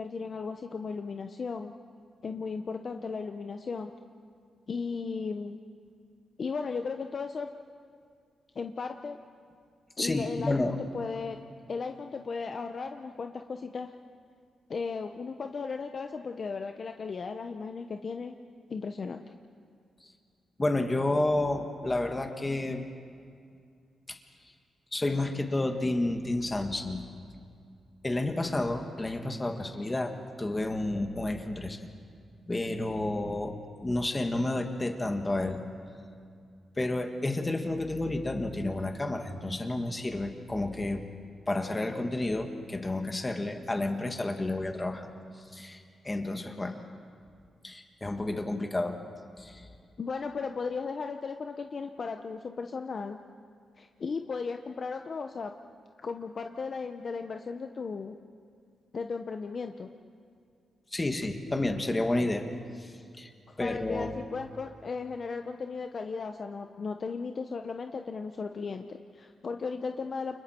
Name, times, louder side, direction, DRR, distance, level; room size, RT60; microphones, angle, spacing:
voice 1, 0.0-1.7 2.2-3.9 4.7-5.6 6.4-7.5 8.5-9.2 10.0-11.4 11.7-13.9 14.7-18.3 18.7-19.2 50.0-53.2 53.8-55.5 56.0-58.2 58.9-59.9 63.5-70.4, left 4 dB, 40° left, 5 dB, 0.8 m, -36 dB
voice 2, 10.0-10.8 20.6-22.8 24.1-24.2 24.9-27.1 28.0-30.1 30.4-31.8 32.5-35.7 36.8-41.1 41.5-45.1 45.5-46.8 47.6-49.0 49.4-49.7 60.9-62.5 62.8-63.3 63.6-64.2, left 2 dB, 15° left, 5 dB, 1.7 m, -30 dB
30.0 x 29.5 x 4.5 m, 2.3 s
wide cardioid pair, 150°, 0 cm